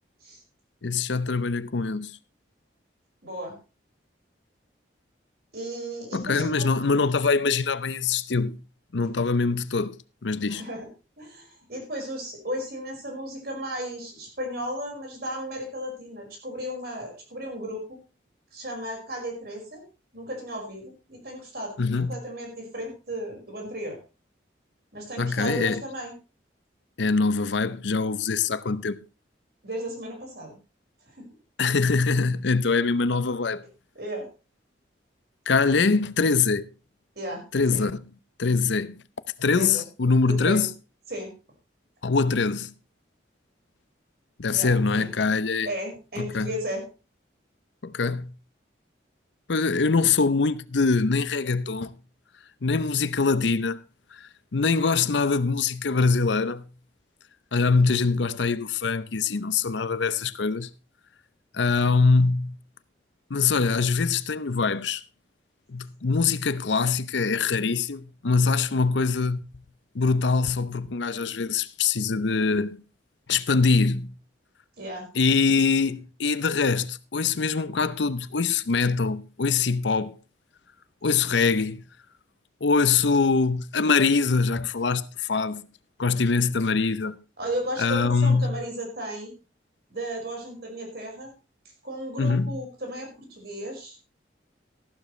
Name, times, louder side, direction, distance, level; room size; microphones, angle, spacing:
voice 1, 0.8-2.1 6.1-8.6 8.9-10.6 21.8-22.2 25.2-25.8 27.0-29.0 31.6-33.6 35.5-36.7 37.5-38.0 38.4-39.0 39.4-40.7 42.0-42.7 44.4-45.7 46.2-46.5 47.8-48.4 49.5-51.9 52.6-53.8 54.1-56.7 57.5-60.7 61.5-62.6 63.3-65.0 65.7-69.4 69.9-72.8 73.3-74.1 75.1-80.1 81.0-81.8 82.6-85.6 86.0-87.2 87.8-88.6 92.2-92.6, left 4 dB, 75° left, 0.7 m, -23 dB
voice 2, 3.2-3.6 5.5-6.7 10.5-10.9 11.2-18.0 18.5-19.8 20.1-24.0 24.9-26.1 29.6-30.6 31.2-31.3 34.0-34.3 37.2-37.4 37.7-37.9 39.6-39.9 40.2-40.6 41.1-41.3 44.5-45.1 45.7-46.8 74.8-75.1 87.4-89.3 89.9-91.3 91.8-94.0, right 1 dB, 55° right, 5.2 m, -35 dB
14.0 x 12.0 x 3.2 m
head